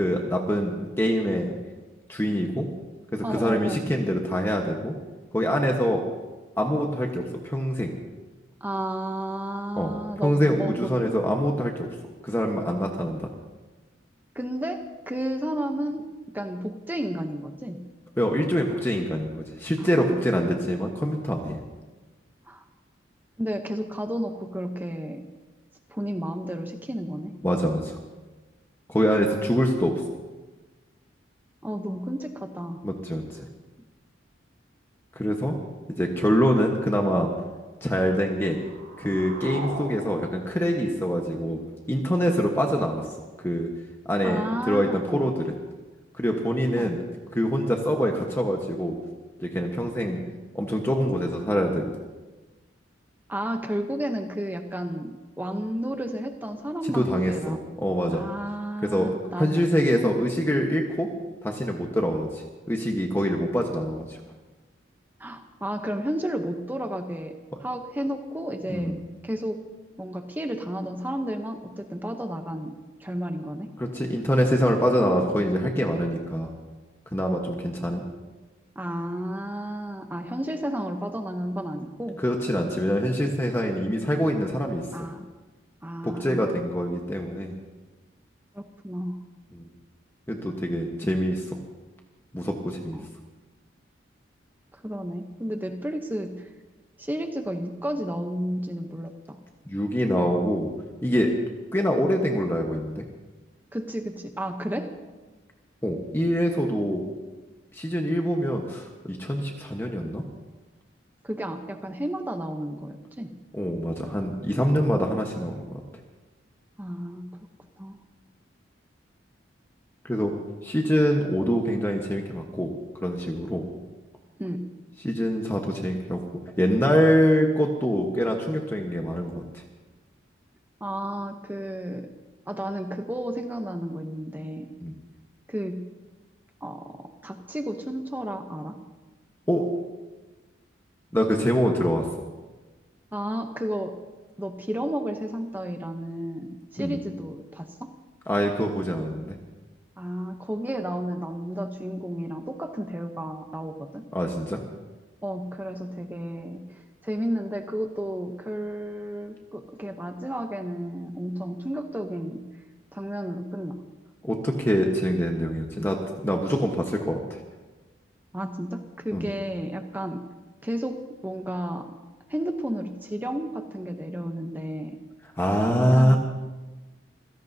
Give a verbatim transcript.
그 나쁜 게임의 주인이고, 그래서 그 어, 사람이 어. 시키는 대로 다 해야 되고, 거기 안에서 아무것도 할 게 없어, 평생. 어, 아, 너, 평생 너, 너. 우주선에서 아무것도 할 게 없어. 그 사람만 안 나타난다. 근데 그 사람은 약간 복제 인간인 거지? 어, 일종의 복제 인간인 거지. 실제로 복제는 안 됐지만 컴퓨터 안에. 근데 계속 가둬놓고 그렇게 본인 마음대로 시키는 거네? 맞아, 맞아. 거기 안에서 죽을 수도 없어. 아, 너무 끔찍하다. 맞지, 맞지. 그래서 이제 결론은 그나마 잘 된 게, 그 게임 속에서 약간 크랙이 있어가지고 인터넷으로 빠져나갔어. 그 안에 들어있던 아, 포로들은. 그리고 본인은 그 혼자 서버에 갇혀가지고 이제 걔는 평생 엄청 좁은 곳에서 살아야 돼. 아, 결국에는 그 약간 왕 노릇을 했던 지도 사람만 당했어. 문제가. 어, 맞아. 아, 그래서 현실 나는, 세계에서 의식을 잃고 다시는 못 돌아오지. 의식이 거기를 못 빠져나와가지고. 아, 그럼 현실로 못 돌아가게 어, 하, 해놓고 음. 이제 계속 뭔가 피해를 당하던 사람들만 어쨌든 빠져나간 결말인 거네? 그렇지. 인터넷 세상을 빠져나가서 거기 이제 할 게 많으니까 그나마 좀 괜찮은. 아, 아, 현실 세상으로 빠져나간 건 아니고? 그렇진 않지. 왜냐면 현실 세상에는 이미 살고 있는 사람이 있어. 아, 복제가 된 아, 거기 때문에. 그렇구나. 음. 이것도 되게 재미있어. 무섭고 재미있어. 그러네. 근데 넷플릭스 시리즈가 육까지 나오는지는 몰랐다. 육이 나오고 이게 꽤나 오래된 걸로 알고 있는데. 그치, 그치. 아, 그래? 어, 일에서도 시즌 일 보면 이천십사 년이었나? 그게 아- 약간 해마다 나오는 거였지? 어, 맞아. 한 이, 삼 년마다 하나씩 나오는 것 같아. 아, 그렇구나. 그래서 시즌 오도 굉장히 재밌게 봤고, 그런 식으로. 응. 시즌 사도 재밌게 봤고, 옛날 것도 꽤나 충격적인 게 많은 것 같아. 아, 그, 아, 나는 그거 생각나는 거 있는데, 음. 그, 어, 닥치고 춤춰라, 알아? 어? 나 그 제목은 들어왔어. 아, 그거, 너 빌어먹을 세상 따위라는 음. 시리즈도 봤어? 아예 그거 보지 않았는데. 아, 거기에 나오는 남자 주인공이랑 똑같은 배우가 나오거든? 아, 진짜? 어, 그래서 되게 재밌는데, 그것도 결국에 마지막에는 엄청 충격적인 장면으로 끝나. 어떻게 진행되는 내용이었지? 나, 나 무조건 봤을 것 같아. 아, 진짜? 응. 그게 약간 계속 뭔가 핸드폰으로 지령 같은 게 내려오는데, 아,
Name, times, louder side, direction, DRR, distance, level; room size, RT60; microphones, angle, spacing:
voice 1, 0.0-1.5 2.1-2.7 3.1-4.9 5.3-6.0 6.6-7.9 9.8-9.9 10.2-11.9 12.2-13.3 18.2-21.6 27.4-28.0 28.9-30.0 32.8-33.2 35.1-35.6 36.0-37.3 37.8-38.6 39.0-41.6 41.9-43.0 43.4-43.7 44.0-44.4 44.7-45.3 46.2-47.0 47.3-49.0 49.4-50.2 50.5-51.9 56.9-58.2 58.9-59.1 59.4-61.1 61.4-64.2 67.5-67.6 68.7-69.0 73.8-76.5 77.1-78.0 82.2-84.9 86.0-87.5 89.5-89.6 90.3-91.6 92.3-93.0 99.7-100.7 101.0-101.3 101.7-103.0 105.8-107.0 107.7-110.2 113.5-115.8 120.0-120.3 120.6-122.7 123.0-123.7 125.0-126.2 126.6-129.6 134.8-134.9 139.5-139.7 141.1-142.0 146.8-147.0 148.3-149.4 154.1-154.6 164.2-167.4 169.1-169.3 175.4-176.2, equal, 10° left, 1 dB, 1.2 m, -25 dB
voice 2, 3.2-3.8 8.6-10.9 14.3-16.0 16.3-17.8 19.8-20.5 22.5-22.6 23.4-25.2 25.9-27.3 29.2-29.5 31.6-32.8 33.4-33.5 44.2-45.3 46.8-46.9 53.3-57.6 58.1-60.2 65.2-69.0 69.2-69.6 70.0-72.7 73.0-73.7 78.8-82.2 84.9-85.3 85.8-86.6 88.5-89.2 92.9-93.1 94.7-96.5 97.0-99.4 103.7-104.9 111.2-113.3 116.8-117.3 117.8-118.0 124.4-124.7 130.8-132.1 132.5-134.7 135.5-135.9 136.6-138.8 143.1-144.0 144.4-147.9 150.0-154.0 155.2-162.5 162.9-163.8 168.3-170.2 170.6-172.0 172.3-175.0 175.8-176.2, equal, 10° right, 5 dB, 0.8 m, -32 dB
sound 1, 38.1-41.9, right 2 dB, 80° right, 2.6 m, -40 dB
27.0 x 16.5 x 2.8 m, 1.2 s
head